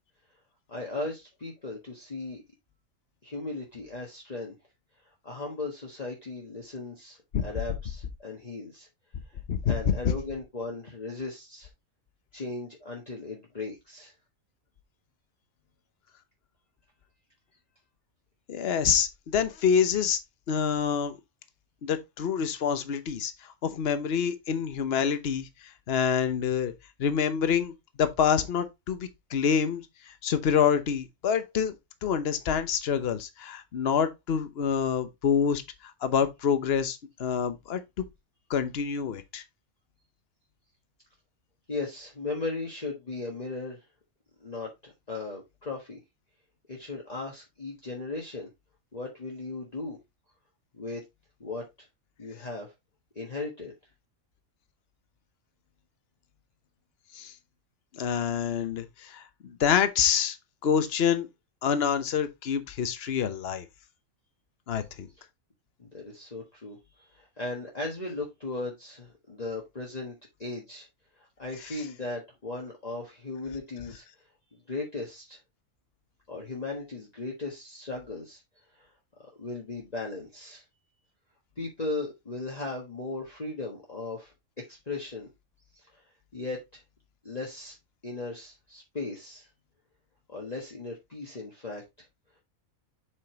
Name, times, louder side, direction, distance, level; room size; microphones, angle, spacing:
voice 1, 0.7-2.4 3.2-4.5 5.2-8.9 9.7-11.7 12.3-14.1 41.7-43.8 44.4-46.0 46.7-48.5 48.9-50.0 50.7-51.0 51.4-51.6 52.2-52.7 53.1-53.7 65.8-70.1 70.4-70.9 71.2-74.0 74.5-75.4 76.3-78.4 78.8-78.9 79.4-80.6 81.6-85.3 85.7-86.0 86.3-86.8 87.2-87.8 88.0-89.5 90.3-92.1, left 3 dB, 30° left, 1.6 m, -37 dB
voice 2, 9.5-10.1 18.5-20.2 20.5-21.2 21.8-23.3 23.6-25.5 25.9-26.7 27.0-31.8 32.0-37.8 38.5-39.4 57.1-57.3 57.9-60.4 60.6-61.3 61.6-63.7 64.7-65.1, left 7 dB, 50° left, 1.1 m, -27 dB
7.7 x 5.6 x 2.9 m
omnidirectional pair, 1.4 m